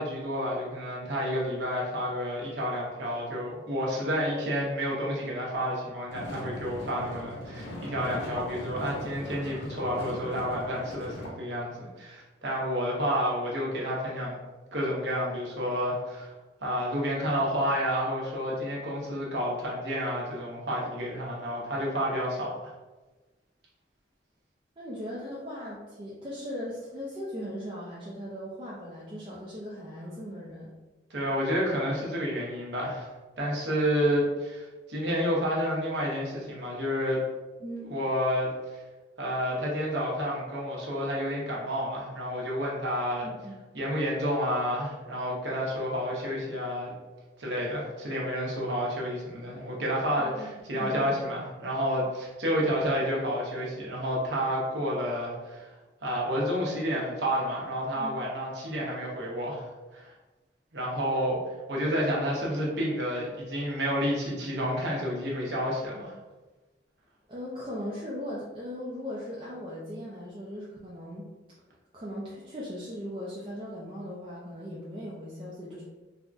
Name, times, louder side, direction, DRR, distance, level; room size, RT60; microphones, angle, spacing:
voice 1, 0.0-14.4 14.7-16.3 16.6-22.7 31.1-33.1 33.4-37.2 37.9-38.8 39.2-43.3 43.7-46.9 47.4-55.7 56.0-59.7 59.9-60.1 60.7-61.4 61.7-66.2, equal, 70° right, -4 dB, 0.8 m, -30 dB
sound 1, 6.1-11.3, left 1 dB, 90° left, 0.6 m, -40 dB
voice 2, 24.8-30.7 37.6-37.9 43.2-43.7 50.2-51.2 58.0-58.3 67.3-71.3 71.9-75.8, equal, 30° right, -6 dB, 0.4 m, -38 dB
3.5 x 2.1 x 2.5 m, 1.2 s
head